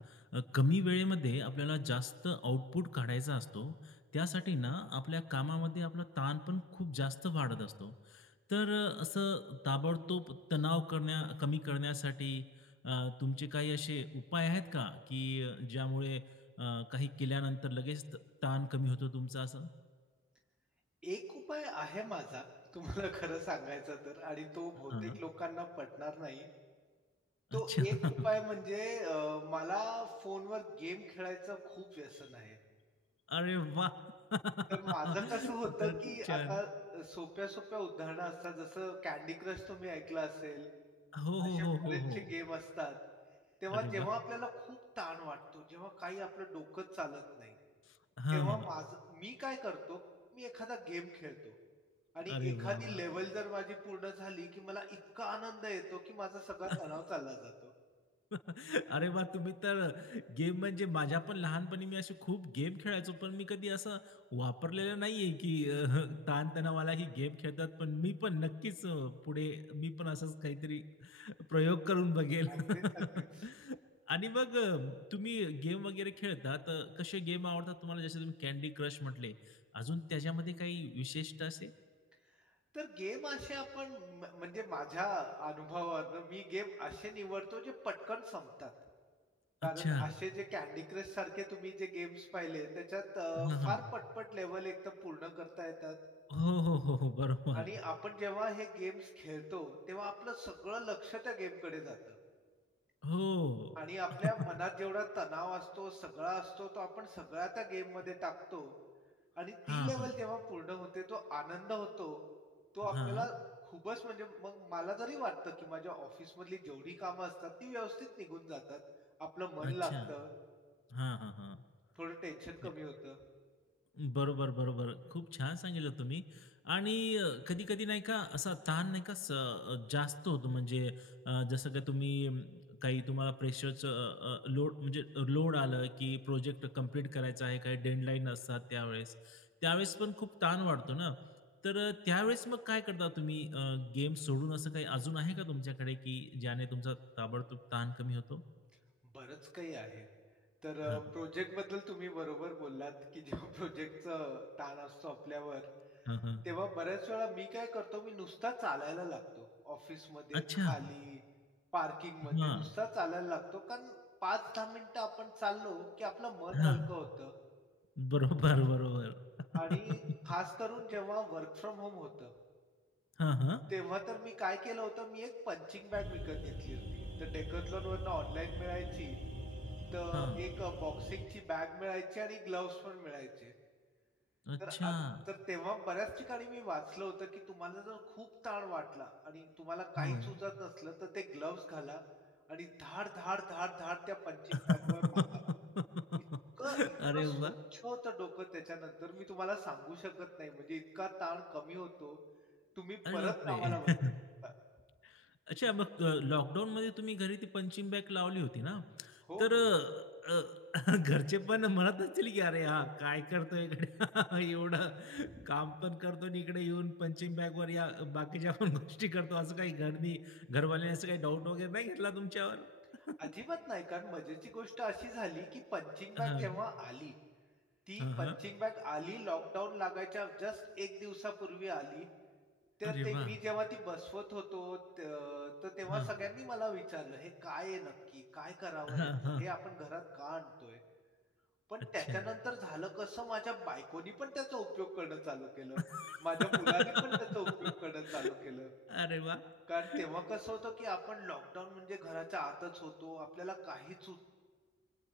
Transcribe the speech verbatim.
अ, कमी वेळेमध्ये आपल्याला जास्त आउटपुट काढायचा असतो. त्यासाठी ना आपल्या कामामध्ये आपला ताण पण खूप जास्त वाढत असतो. तर अ, असं ताबडतोब तणाव करण्या कमी करण्यासाठी अ, तुमचे काही असे उपाय आहेत का, की अ, ज्यामुळे अ, काही केल्यानंतर लगेच त ताण कमी होतो तुमचा असं? एक उपाय आहे माझा, तुम्हाला खरं सांगायचं तर आणि तो बहुतेक हां. लोकांना पटणार नाही. तो अच्छा. एक उपाय म्हणजे अ, मला फोनवर गेम खेळायचं खूप व्यसन आहे. अरे वाह! तर माझं कसं होतं, तर खूप की आता छान. अ, सोप्या-सोप्या उदाहरणं असतात, जसं कँडी क्रश तुम्ही ऐकलं असेल. हो, हो, असे हो, हो, हो. बरेचसे गेम असतात. तेव्हा अरे वाह! जेव्हा आपल्याला खूप ताण वाटतो, जेव्हा काही आपलं डोकंच चालत नाही, तेव्हा हां. माझं मी काय करतो, मी एखादा गेम खेळतो आणि अरे वाह, एखादी वाह! लेव्हल जर माझी पूर्ण झाली, की मला इतका आनंद येतो, की माझा सगळा तणाव चालला जातो. अरे वाह! तुम्ही तर गेम म्हणजे माझ्या पण लहानपणी मी असे खूप गेम खेळायचो, पण मी कधी असं वापरलेलं नाहीये, की अ, ताणतणाव आला की गेम खेळतात. पण मी पण नक्कीच अ, पुढे मी पण असंच काहीतरी प्रयोग करून बघेल. अगदीच, अगदीच. आणि मग अ, तुम्ही गेम वगैरे खेळता, तर कसे गेम आवडतात तुम्हाला? जसे तुम्ही कँडी क्रश म्हटले. अजून त्याच्यामध्ये काही विशिष्ट असे? तर गेम असे आपण म म्हणजे माझ्या अनुभवावरनं मी गेम असे निवडतो जे पटकन संपतात. कारण अच्छा. असे जे कँडी क्रश सारखे तुम्ही जे गेम्स पाहिले त्याच्यात अ, हां, फार हां. पटपट लेव्हल एकदम पूर्ण करता येतात. हो, हो, हो, हो. बरोबर. आणि आपण जेव्हा हे गेम्स खेळतो, तेव्हा आपलं सगळं लक्ष त्या गेमकडे जातं. हो. आणि आपल्या मनात जेवढा तणाव असतो, सगळा असतो, तो आपण सगळा त्या गेममध्ये टाकतो आणि ती हां, लेव्हल हां. जेव्हा पूर्ण होते, तो आनंद होतो, तो आपल्याला हां. खूपच म्हणजे मग मला जरी वाटतं, की माझ्या ऑफिसमधली जेवढी कामं असतात, ती व्यवस्थित निघून जातात. आपलं मन अच्छा. लागतं, हां, हां, हां. थोडं टेन्शन कमी होतं. बरोबर, बरोबर. खूप छान सांगितलं तुम्ही. आणि अ, कधी-कधी नाही का असा ताण नाही का स अ, जास्त होतो म्हणजे अ, जसं की तुम्ही अं, काही तुम्हाला प्रेशरचं लोड म्हणजे लोड आलं, की प्रोजेक्ट कंप्लीट करायचा आहे, काही डेडलाईन असतात त्यावेळेस. त्यावेळेस पण खूप ताण वाढतो ना. तर अ, त्यावेळेस मग काय करता तुम्ही? अ, गेम सोडून असं काही अजून आहे का तुमच्याकडे, की ज्याने तुमचा ताबडतोब ताण कमी होतो? बरंच काही आहे. तर अ, हां. प्रोजेक्टबद्दल तुम्ही बरोबर बोललात, की जेव्हा प्रोजेक्टचा ताण असतो आपल्यावर, हां, हां. तेव्हा बऱ्याच वेळा मी काय करतो, मी नुसता चालायला लागतो. ऑफिसमध्ये, अच्छा. खाली, पार्किंगमध्ये हां. नुसता चालायला लागतो. कारण पाच ते दहा मिनिटं आपण चाललो, की आपलं मन हां. हलकं होतं बरोबर, बरोबर. आणि खास करून जेव्हा वर्क फ्रॉम होम होतं, हां, हां. तेव्हा तर मी काय केलं होतं, मी एक पंचिंग बॅग विकत घेतली होती. तर Decathlonवरनं ऑनलाईन मिळायची. तर हां. एक बॉक्सिंगची बॅग मिळायची आणि ग्लोव्हज पण मिळायचे. तर अच्छा. अ, तर तेव्हा बऱ्याच ठिकाणी मी वाचलं होतं, की तुम्हाला जर खूप ताण वाटला आणि तुम्हाला काहीच हां. सुचत नसलं, तर ते ग्लोव्हज घाला आणि धाड, धाड, धाड, धाड त्या पंचिंग बॅगवर मारा. इतकं, इतकं अरे वाह! स्वच्छ होतं डोकं त्याच्यानंतर मी तुम्हाला सांगू शकत नाही. म्हणजे इतका ताण कमी होतो. तुम्ही अरे परत बापरे! कामाला बसू शकता. अच्छा, मग अ, लॉकडाऊनमध्ये तुम्ही घरी ती पंचिंग बॅग लावली होती ना? हो, तर हो. अ, अ, घरचे पण म्हणत असतील, की "अरे हा काय करतोय गड्या? एवढं काम पण करतो आणि इकडे येऊन पंचिंग बॅगवर या बाकीच्या पण गोष्टी करतो." असं काही घरनी घरवाल्यांनी असं काही डाऊट वगैरे नाही घेतला तुमच्यावर? अजिबात नाही. कारण मजेची गोष्ट अशी झाली, की पंचिंग बॅग हां. जेव्हा आली, ती हां, हां. पंचिंग बॅग आली लॉकडाउन लागायच्या जस्ट एक दिवसापूर्वी आली. तर अरे ते वाह! मी जेव्हा ती बसवत होतो त तर तेव्हा हां. सगळ्यांनी मला विचारलं, "हे काय आहे नक्की? काय करावं हां, ह्याचं? हां. हे आपण घरात का आणतोय?" पण अच्छा. त्याच्यानंतर झालं कसं, माझ्या बायकोनी पण त्याचा उपयोग करणं चालू केलं. माझ्या मुलाने पण त्याचा उपयोग करणं चालू केलं. अरे वाह! कारण तेव्हा कसं होतं, की आपण लॉकडाऊन म्हणजे घराच्या आतच होतो. आपल्याला काहीच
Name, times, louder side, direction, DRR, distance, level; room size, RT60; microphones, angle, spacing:
voice 1, 0.3-3.7 4.1-12.4 12.8-16.2 16.6-18.0 18.4-19.7 24.9-25.2 27.5-28.1 33.3-33.9 34.3-35.5 35.8-36.0 36.3-36.6 41.1-42.3 43.7-44.1 48.2-48.6 52.3-53.0 56.7-56.8 58.3-73.1 73.4-73.8 74.1-79.3 79.7-81.7 89.6-90.1 93.4-93.8 96.3-97.7 103.0-103.7 109.7-110.1 112.9-113.3 119.6-120.0 120.9-121.6 122.6-122.7 124.0-126.2 126.6-141.2 141.6-148.4 150.9-151.0 156.1-156.5 160.3-160.8 162.3-162.6 166.5-166.8 168.0-169.1 169.7-169.8 173.2-173.6 180.1-180.4 184.5-185.2 190.0-190.4 194.8-195.2 195.8-195.9 196.1-196.2 196.7-197.5 203.0-204.2 205.0-205.1 205.5-222.7 226.2-226.6 228.0-228.4 232.8-233.3 235.9-236.1 238.9-239.4 242.1-242.2 245.9-246.2 246.7-246.8 248.1-248.3 248.9-249.4 249.9-250.0, left 3 dB, 85° left, 12 dB, 1.1 m, -36 dB
voice 2, 21.0-22.5 22.7-26.5 27.5-27.9 28.2-32.6 34.7-40.7 41.4-42.9 43.6-47.5 48.3-50.0 50.3-51.5 52.1-57.7 72.5-72.8 82.7-88.7 89.6-96.0 97.5-102.2 103.8-108.7 109.4-112.2 112.7-113.3 113.6-118.8 119.2-120.3 122.0-123.2 149.1-150.1 150.6-155.6 156.4-161.2 161.7-163.9 164.2-167.3 169.5-170.0 170.3-172.3 173.7-179.2 179.9-183.5 184.6-184.9 185.3-192.0 192.5-195.0 196.6-196.8 197.1-197.2 197.7-202.2 202.8-203.9 204.4-204.5 209.3-209.6 215.3-215.5 223.2-227.1 227.9-232.1 232.8-240.8 241.7-245.8 246.2-248.7 249.7-254.2, equal, 5° right, 1 dB, 2.7 m, -42 dB
sound 1, 175.9-181.2, equal, 40° right, 4.1 m, -43 dB
26.0 x 22.5 x 9.1 m, 1.5 s
head